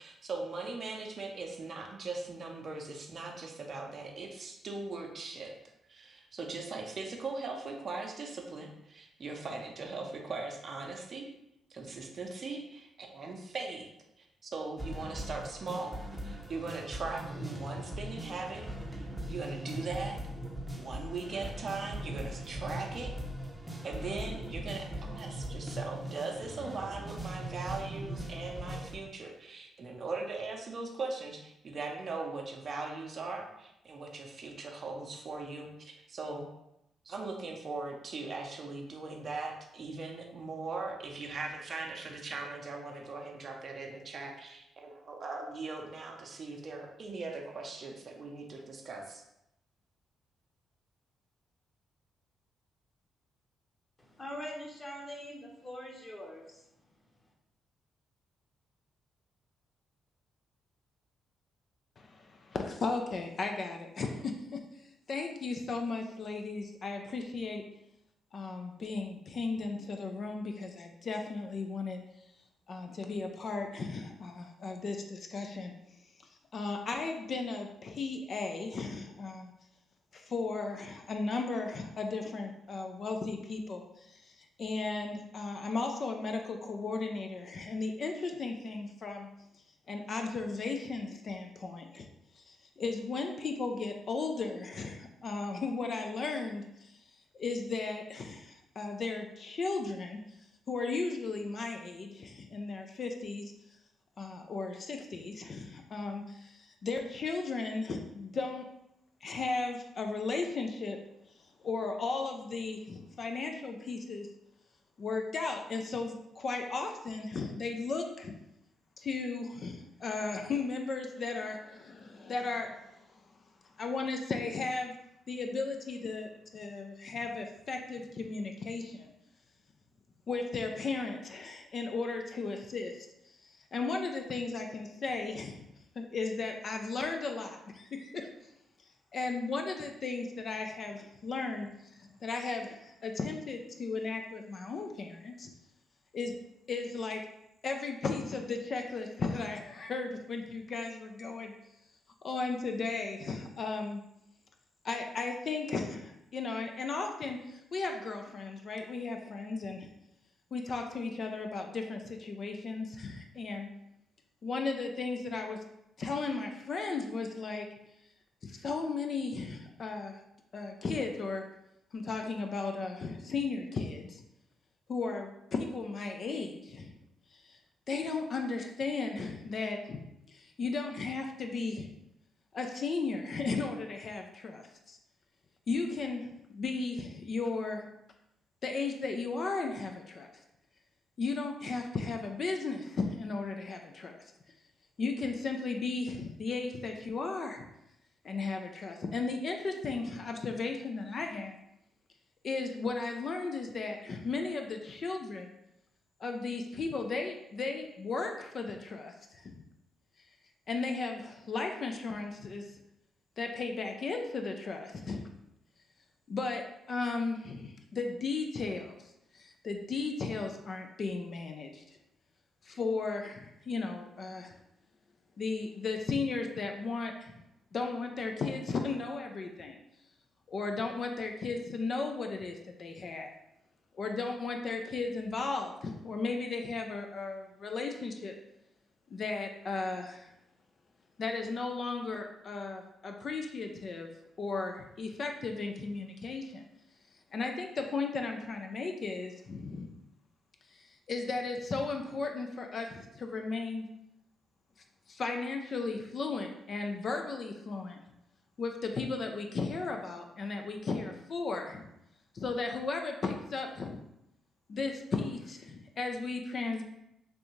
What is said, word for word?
So money management is not just numbers, it's not just about that, it's stewardship. So just like physical health requires discipline, your financial health requires honesty, consistency, and faith. So you want to start small. You're going to try one spending habit. You're going to do that one week at a time. You're going to track it. And then you're going to ask yourself, does this align with my values and my future? And in order to answer those questions, you got to know what your values are and what your future holds for you. So I'm looking forward to actually doing that even more. If you haven't signed up for the challenge, I want to go ahead and drop that in the chat. And I'll yield now to see if there are any other questions that we need to discuss. All right, Miz Charlene, the floor is yours. Okay, I got it. Thank you so much, ladies. I appreciate um, being pinged into the room because I definitely wanted uh, to be a part uh, of this discussion. Uh, I've been a P A uh, for a number of different uh, wealthy people, and uh, I'm also a medical coordinator. And the interesting thing from an observation standpoint is when people get older, um, what I learned is that uh, their children, who are usually my age, in their fifties uh, or sixties, um, their children don't have a relationship or all of the financial pieces worked out. And so quite often they look to uh, members that are that are, I want to say, have the ability to, to have effective communication with their parents in order to assist. And one of the things I can say is that I've learned a lot. And one of the things that I have learned that I have attempted to enact with my own parents is, is like every piece of the checklist that I heard when you guys were going on today. Um, I, I think, you know, and, and often we have girlfriends, right? We have friends and we talk to each other about different situations. And one of the things that I was telling my friends was like, so many uh, uh, kids, or I'm talking about uh, senior kids who are people my age, they don't understand that you don't have to be a senior in order to have trusts. You can be your the age that you are and have a trust. You don't have to have a business in order to have a trust. You can simply be the age that you are and have a trust. And the interesting observation that I had is what I learned is that many of the children of these people, they they work for the trust. And they have life insurances that pay back into the trust. But um, the details, the details aren't being managed for, you know, uh, the the seniors that want don't want their kids to know everything, or don't want their kids to know what it is that they have, or don't want their kids involved, or maybe they have a, a relationship that uh, that is no longer uh, appreciative or effective in communication. And I think the point that I'm trying to make is, is that it's so important for us to remain financially fluent and verbally fluent with the people that we care about and that we care for, so that whoever picks up this piece as we trans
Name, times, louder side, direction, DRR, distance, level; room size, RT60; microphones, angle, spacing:
voice 1, 0.0-5.5 5.9-11.3 11.7-13.9 14.2-20.2 20.7-23.1 23.8-36.5 37.0-49.2, right 3 dB, 55° right, 2 dB, 0.6 m, -40 dB
sound 1, 14.8-29.0, right 1 dB, 10° right, 0.6 m, -40 dB
voice 2, 54.0-56.6, equal, 30° left, -1 dB, 1.0 m, -43 dB
voice 3, 62.0-64.6 65.1-67.6 68.3-72.0 72.7-75.7 76.5-79.5 80.1-89.3 89.9-92.1 92.4-97.0 97.3-100.2 100.7-103.4 104.2-108.6 109.2-111.0 111.6-114.3 115.0-118.3 119.0-123.2 123.8-124.9 125.3-129.1 130.3-135.6 136.0-138.5 139.1-145.5 146.1-146.4 146.7-147.2 147.6-151.5 152.2-154.0 154.8-159.9 160.5-163.7 164.4-165.6 166.0-167.7 168.4-170.3 170.5-171.5 171.9-174.2 174.9-176.9 177.3-177.6 177.9-181.9 182.5-185.0 185.7-187.9 188.6-190.4 191.2-194.2 195.0-197.7 198.2-201.6 202.4-205.5 206.2-209.6 210.7-212.8 213.4-215.3 216.3-216.6 216.9-222.0 222.6-224.6 225.4-227.4 227.7-229.8 230.5-233.3 233.9-238.3 239.1-240.3 241.2-244.1 244.4-246.6 247.3-249.9 250.7-253.9 255.1-258.0 258.6-261.9 262.3-264.0 264.7-266.8, left 4 dB, 55° left, 4 dB, 0.4 m, -35 dB
3.3 x 2.6 x 3.0 m, 0.84 s
supercardioid pair, 60°, 0 cm